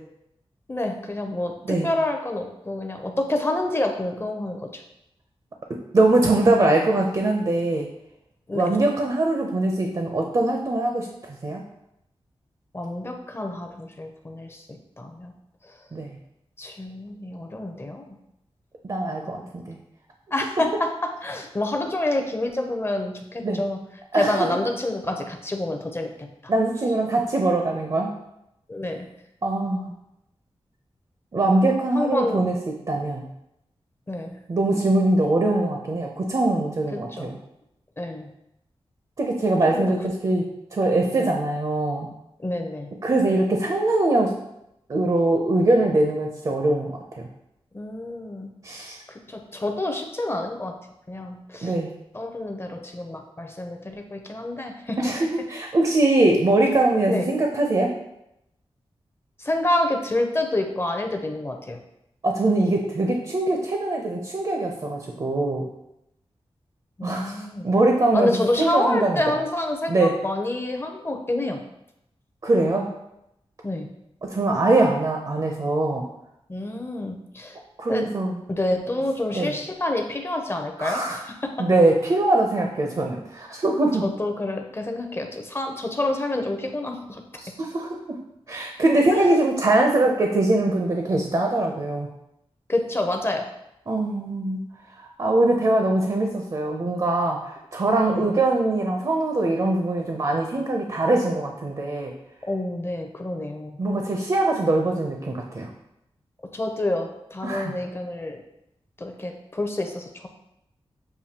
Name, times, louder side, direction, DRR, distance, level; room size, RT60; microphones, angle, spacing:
voice 1, 0.7-4.6 8.5-8.8 12.7-14.7 15.0-15.3 16.6-18.0 19.3-19.5 20.3-20.9 21.2-23.8 24.1-26.5 28.7-29.1 31.9-32.4 34.1-34.4 36.9-37.3 38.0-38.3 39.6-39.9 41.2-41.3 42.4-42.9 47.7-48.5 49.1-50.7 51.1-51.7 52.1-55.0 57.1-57.3 59.4-61.8 67.0-67.7 68.1-71.6 73.6-73.9 76.5-77.6 77.9-78.1 78.5-81.7 84.0-87.2 89.1-89.3 92.7-93.4 98.1-98.3 102.5-103.8 106.5-108.4 109.0-110.3, left 1 dB, 25° left, 3 dB, 0.6 m, -28 dB
voice 2, 5.9-7.9 8.5-11.1 11.4-11.6 15.9-16.1 18.8-19.4 19.7-19.8 23.4-23.6 24.1-24.5 26.5-28.1 29.4-29.9 31.3-32.5 32.9-33.3 34.5-37.4 39.2-42.1 43.0-44.3 44.9-47.3 48.6-49.0 51.6-51.9 55.0-57.9 62.2-65.7 67.0-68.3 68.6-69.2 69.9-70.1 72.4-72.9 74.3-76.0 77.8-78.4 79.3-79.5 80.8-81.2 81.6-84.0 87.4-88.2 88.5-92.1 93.9-94.6 95.2-102.1 103.8-105.7 107.4-107.7, right 2 dB, 40° right, 1 dB, 0.5 m, -22 dB
6.8 x 2.6 x 2.8 m, 0.83 s
wide cardioid pair, 110°, 10 cm